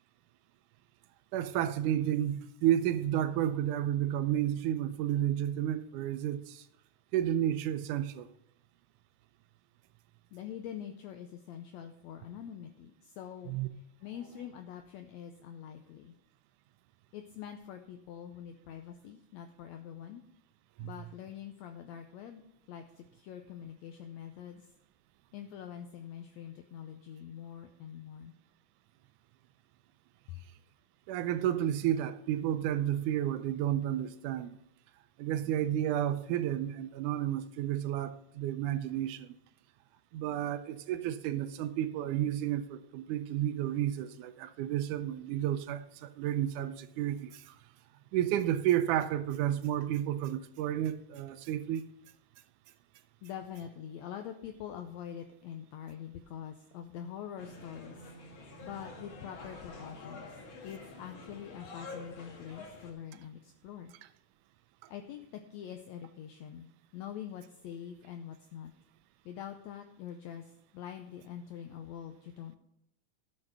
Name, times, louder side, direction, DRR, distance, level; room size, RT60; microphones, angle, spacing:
voice 1, 1.3-6.7 7.1-8.3 13.5-13.7 20.8-20.9 31.1-34.6 35.2-39.4 40.1-47.6 48.1-51.8 64.8-64.9, right 11 dB, 80° right, 12 dB, 2.0 m, -31 dB
voice 2, 10.3-16.1 17.1-20.2 20.8-22.4 22.7-24.7 25.3-28.3 30.3-30.4 53.2-58.1 58.6-60.4 60.6-63.9 64.9-66.7 66.9-68.7 69.2-72.6, left 9 dB, 75° left, 6 dB, 1.8 m, -45 dB
sound 1, 57.4-62.9, left 2 dB, 55° left, 2.7 m, -48 dB
12.5 x 6.6 x 6.0 m, 0.80 s
omnidirectional pair, 3.6 m